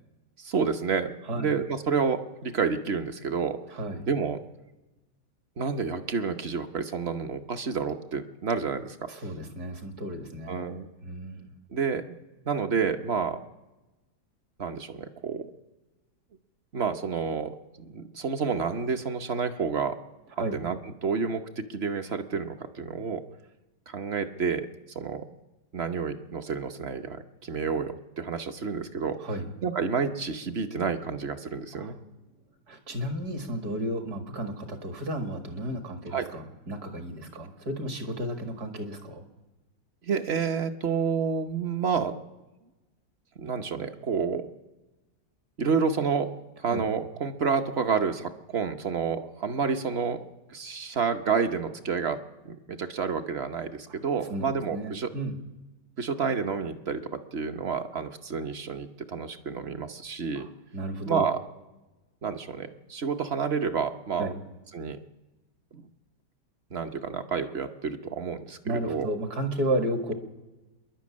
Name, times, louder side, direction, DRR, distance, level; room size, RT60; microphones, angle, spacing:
voice 1, 0.4-3.6 4.1-4.4 5.6-9.1 10.5-10.9 11.7-12.0 12.4-13.4 14.6-15.5 16.7-20.0 20.5-23.2 23.9-24.7 24.9-25.2 25.7-29.2 29.6-31.9 36.1-36.3 40.0-42.2 43.4-44.5 45.6-46.3 46.6-50.2 50.5-55.1 56.0-60.5 61.1-61.4 62.2-64.3 64.7-65.0 65.7-65.9 66.7-68.6 68.8-69.1, right 6 dB, 45° right, 8 dB, 1.0 m, -29 dB
voice 2, 3.7-4.1 9.1-10.7 11.0-11.5 20.4-20.6 29.2-29.5 31.8-32.1 32.7-39.3 46.7-46.8 54.3-55.3 60.4-61.3 64.2-64.4 68.6-70.1, right 1 dB, 60° right, 5 dB, 2.5 m, -33 dB
27.5 x 11.0 x 8.5 m, 1.1 s
omnidirectional pair, 1.9 m